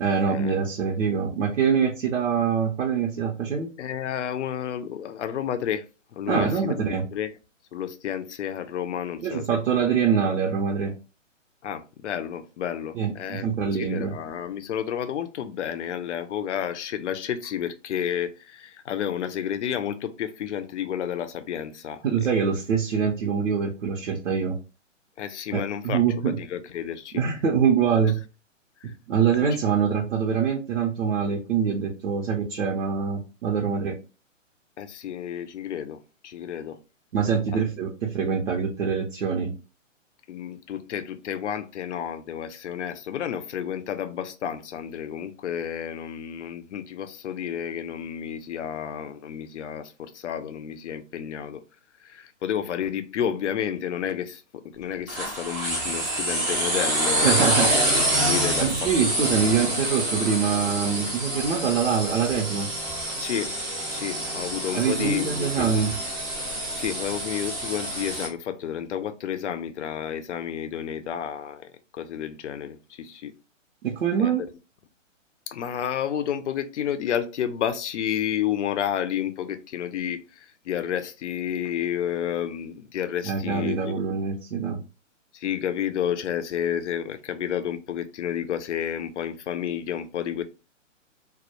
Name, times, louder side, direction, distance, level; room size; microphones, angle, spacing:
voice 1, 0.0-3.7 6.3-7.0 9.2-10.9 13.0-14.1 22.0-24.6 25.5-26.4 27.1-28.2 28.8-34.0 37.1-39.5 57.2-57.7 58.6-62.7 64.7-65.9 73.8-74.4 83.2-84.8, right 6 dB, 70° right, 0.7 m, -24 dB
voice 2, 3.8-7.3 7.7-9.6 11.6-22.3 25.2-27.2 28.8-28.9 29.3-29.5 34.8-36.8 40.3-51.6 52.0-59.6 63.2-63.5 63.9-65.7 66.8-73.3 74.2-74.5 75.5-84.0 85.3-90.4, left 9 dB, 65° left, 0.5 m, -31 dB
sound 1, 55.1-68.3, right 1 dB, 20° right, 0.4 m, -27 dB
2.2 x 2.1 x 2.8 m
hypercardioid pair, 140°, 39 cm